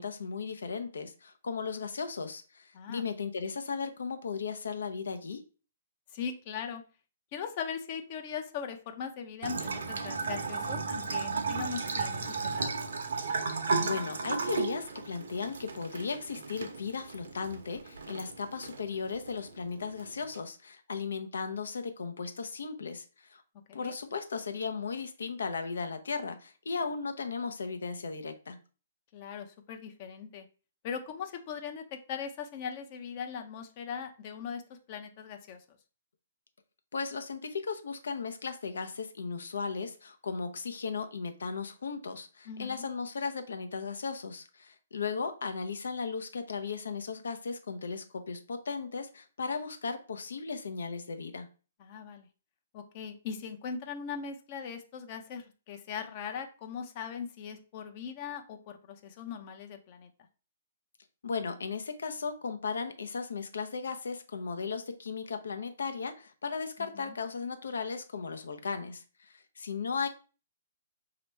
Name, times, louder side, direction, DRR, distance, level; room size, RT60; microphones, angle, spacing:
voice 1, 0.0-5.4 13.5-23.4 23.7-28.6 36.9-51.5 61.2-70.1, left 5 dB, 75° left, 8 dB, 0.7 m, -36 dB
voice 2, 6.1-6.8 7.3-12.7 23.7-23.9 29.1-30.5 30.8-35.6 42.5-42.9 51.8-52.3 52.7-60.1 66.9-67.2, left 6 dB, 40° left, 6 dB, 0.7 m, -40 dB
Bathtub (filling or washing) / Trickle dribble, 9.4-20.4, right 4 dB, 70° right, 0.9 m, -35 dB
5.2 x 2.9 x 3.3 m, 0.36 s
hypercardioid pair, 130°, 0 cm